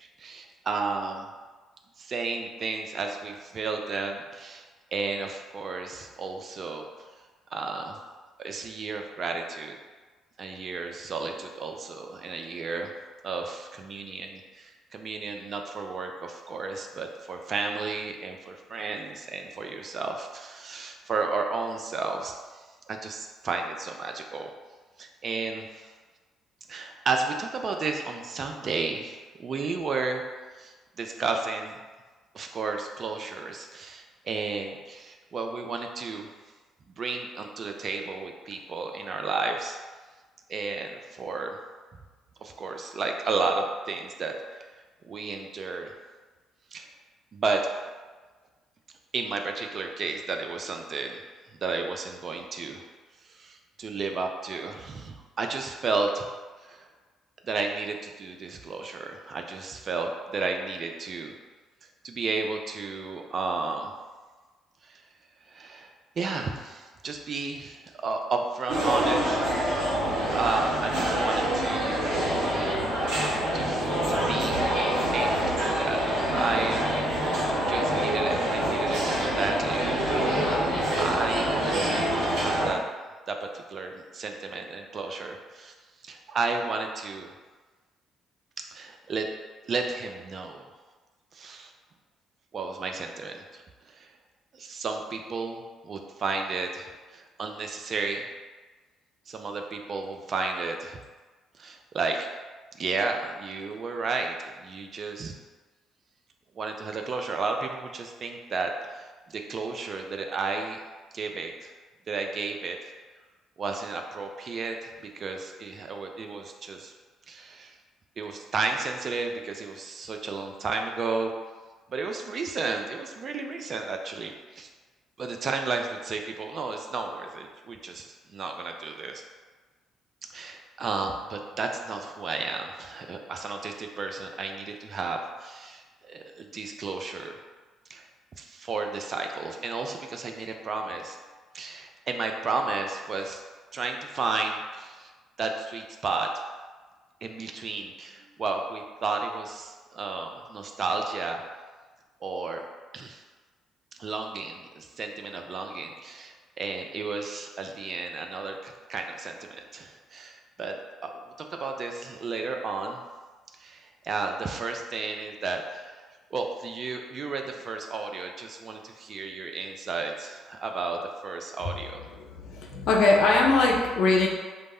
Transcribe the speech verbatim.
um, saying things as we feel them, and of course, also uh, it's a year of gratitude, a year of solitude, also, and a year of communion. Communion, not for work, of course, but for family and for friends and for yourself, for our own selves. I just find it so magical. And as we talk about this on Sunday, we were discussing, of course, closures and what we wanted to bring onto the table with people in our lives, and for, of course, like a lot of things that we endure. But in my particular case, that it was something that I wasn't going to to live up to. I just felt that I needed to do disclosure. I just felt that I needed to to be able to, um, yeah, just be uh, upfront, honest. Uh, I just wanted to to speak and, and do that. I just needed it. I needed it so badly. I wanted to have that that particular sentiment and closure. I wanted to let let him know what was my sentiment. Some people would find it unnecessary. Some other people would find it like, yeah, you were right. You just wanted to have the closure. A lot of people would just think that the closure that I gave it, that I gave it, wasn't appropriate because it, it was just it was time sensitive because it was such a long time ago. But it was recent. It was really recent, actually. But the timelines would say people, no, it's not worth it. We're just not gonna do this. Um, but that's not who I am. Uh, As an autistic person, I needed to have uh, disclosure for the cycles, and also because I made a promise. And my promise was trying to find that sweet spot in between what we thought it was um, nostalgia or longing, sentiment of longing, and it was at the end another k- kind of sentiment. But uh, we'll talk about this later on. Uh, the first thing is that, well, you you read the first audio. I just wanted to hear your insights about the first audio. Okay, I am like really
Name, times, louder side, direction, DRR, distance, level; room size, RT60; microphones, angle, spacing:
voice 1, 0.0-1.3 2.0-4.7 4.9-6.8 7.5-8.0 8.4-9.8 10.4-12.9 13.2-24.5 25.0-25.9 26.7-30.2 30.6-31.8 32.3-36.3 37.0-39.8 40.5-41.6 42.4-44.7 45.0-45.9 46.7-46.9 47.3-47.7 49.1-51.2 51.6-52.9 53.3-56.2 56.6-56.9 57.4-61.3 62.0-63.9 64.8-65.0 65.5-69.4 70.3-72.1 73.0-74.6 75.1-77.0 77.7-79.9 80.6-80.7 80.9-82.8 83.3-85.7 86.0-87.3 88.6-89.3 89.6-90.6 91.3-91.7 92.5-93.6 94.0-94.1 94.5-98.2 99.3-101.0 101.6-102.3 102.8-105.3 106.5-110.8 111.1-111.7 112.1-112.8 113.6-116.9 117.3-117.7 118.2-121.3 121.9-124.7 125.2-129.2 130.3-137.3 137.9-138.0 138.4-141.2 141.5-143.4 143.7-145.1 145.4-146.3 147.2-151.4 152.2-152.6 152.9-153.2 154.0-159.4 159.7-160.8 161.0-163.0 163.6-165.9 166.3-172.1, right 4 dB, 50° right, 4 dB, 0.3 m, -33 dB
sound 1, 68.7-82.7, right 1 dB, 75° right, 0.8 m, -26 dB
voice 2, 172.2-174.3, left 3 dB, 70° left, 0 dB, 0.4 m, -22 dB
2.0 x 2.0 x 3.4 m, 1.4 s
hypercardioid pair, 50°, 0 cm